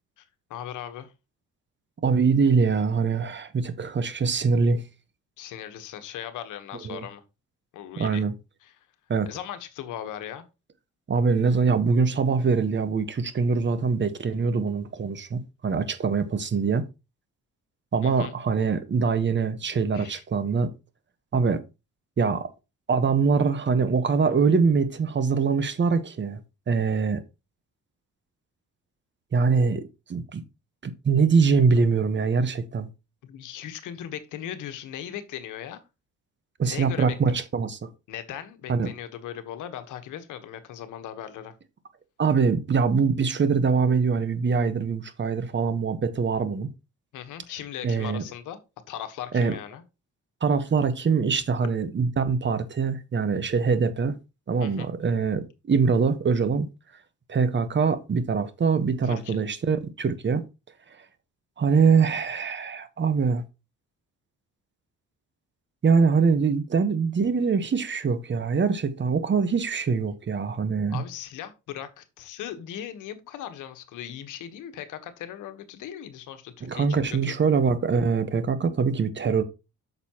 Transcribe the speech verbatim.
Ne haber abi? Abi iyi değil ya. Hani bir tık açıkçası sinirliyim. Sinirlisin. Şey haberlerinden Hı. sonra mı? Bu yeni. Aynen. Ne Evet. zaman çıktı bu haber ya? Abi ne zaman ya bugün sabah verildi ya. Bu iki üç gündür zaten bekleniyordu bunun konusu. Hani açıklama yapılsın diye. Hı Ama hı. hani daha yeni şeyler açıklandı. Abi ya adamlar hani o kadar öyle bir metin hazırlamışlar ki eee, yani ne diyeceğimi bilemiyorum ya gerçekten. iki üç gündür bekleniyor diyorsun. Neyi bekleniyor ya? Neye Silah göre bırakma bekleniyor? açıklaması. Neden Hani bekleniyordu böyle bir olay? Ben takip etmiyordum yakın zamanda haberleri. abi ya bu bir süredir devam ediyor. Hani bir, bir aydır, bir buçuk aydır falan muhabbeti var bunun. Hı hı. Kimle kim Ee, arasında? Ha, taraflar kim e, yani? taraflar kim? İşte hani DEM Parti yani şey H D P, Hı tamam hı. mı? Ee, İmralı, Öcalan, P K K bir tarafta, bir tarafta Türkiye. da işte Türkiye. Hani abi yani hani den- diyebileceğim hiçbir şey yok ya. Gerçekten o kadar hiçbir şey yok ya hani. Abi silah bıraktı diye niye bu kadar canı sıkılıyor? İyi bir şey değil mi? P K K terör örgütü değil miydi sonuçta? Türkiye Kanka için şimdi kötü. şöyle bak, e, P K K tabii ki bir terör.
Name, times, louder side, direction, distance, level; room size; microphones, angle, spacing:
voice 1, 0.2-1.1 5.4-7.2 7.7-8.2 8.6-8.7 9.3-10.4 18.0-18.4 19.9-20.2 33.2-35.8 36.7-37.4 38.1-41.5 47.1-48.6 48.9-49.8 54.6-54.9 59.0-59.4 70.9-77.3, left 10 dB, 90° left, 1.2 m, -38 dB
voice 2, 2.0-4.8 6.8-7.0 8.0-8.3 9.1-9.3 11.1-16.8 17.9-20.7 21.3-21.6 22.2-22.5 22.9-26.4 26.7-27.2 29.3-29.8 30.1-30.4 30.8-32.9 36.6-37.8 38.7-38.9 42.2-46.7 47.8-48.2 49.3-49.6 50.4-54.1 54.5-56.7 57.3-60.4 61.6-63.4 65.8-71.0 76.6-79.4, right 5 dB, 40° right, 1.2 m, -23 dB
8.4 x 6.6 x 2.9 m
cardioid pair, 90°, 30 cm